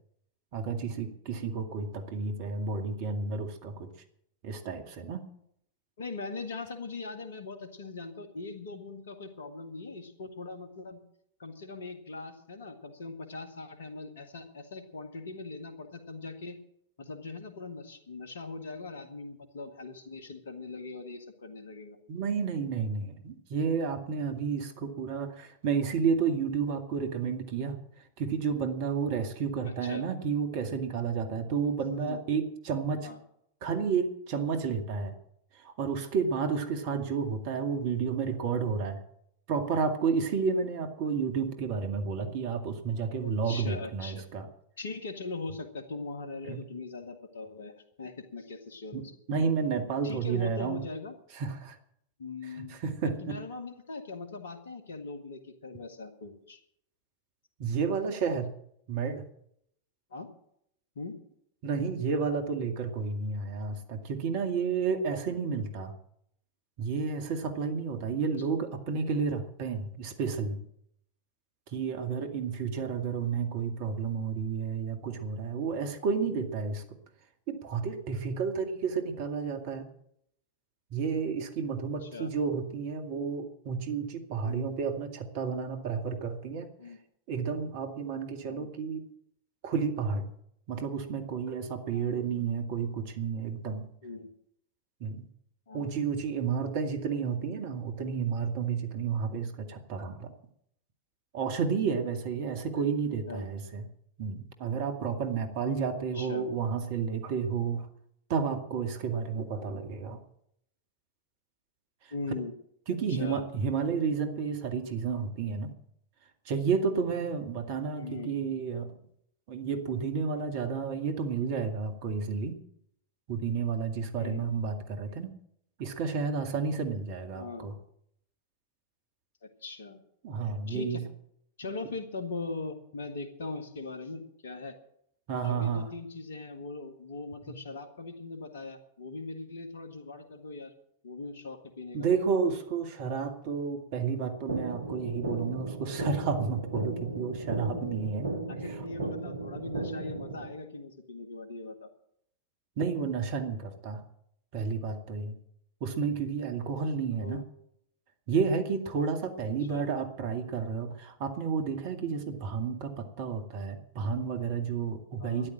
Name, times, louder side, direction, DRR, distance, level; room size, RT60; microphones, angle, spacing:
voice 1, 0.5-3.9 4.4-5.2 22.1-27.8 28.2-33.1 33.6-35.1 35.6-39.0 39.5-44.4 46.4-46.6 48.9-49.0 49.3-50.8 51.3-51.8 52.7-53.4 57.6-58.5 58.9-59.2 61.6-65.9 66.8-70.6 71.7-76.8 77.5-79.9 80.9-86.7 87.3-89.0 89.6-90.3 90.7-93.9 95.0-95.2 95.7-100.3 101.3-103.8 104.2-107.9 108.3-110.2 112.9-115.7 116.5-118.9 119.5-122.6 123.3-125.3 125.8-127.7 130.2-131.0 135.3-135.9 137.5-137.6 141.9-148.3 152.8-154.0 154.5-155.4 155.8-157.4 158.3-165.5, right 5 dB, 45° right, 6 dB, 2.2 m, -31 dB
voice 2, 6.0-11.0 11.4-16.6 17.0-22.0 29.6-30.1 31.9-32.2 33.0-33.2 43.2-44.2 44.8-47.7 48.0-49.2 50.0-51.2 52.2-56.6 60.1-60.3 61.0-61.2 76.3-76.4 82.0-82.3 84.4-84.8 86.8-87.0 88.4-88.7 91.9-92.5 94.0-94.3 95.7-95.9 103.3-103.5 106.1-106.5 112.1-112.6 112.9-113.4 117.9-118.3 124.2-124.5 127.3-127.7 129.4-130.0 130.7-131.0 131.6-134.8 135.4-140.7 141.0-142.1 147.7-147.9 148.5-151.9 157.2-157.5 159.7-159.9 165.2-165.5, left 3 dB, 65° left, 8 dB, 2.0 m, -40 dB
sound 1, 144.5-150.5, right 2 dB, 70° right, 1.8 m, -35 dB
13.0 x 11.0 x 7.6 m, 0.71 s
figure-of-eight pair, 90°, 0 cm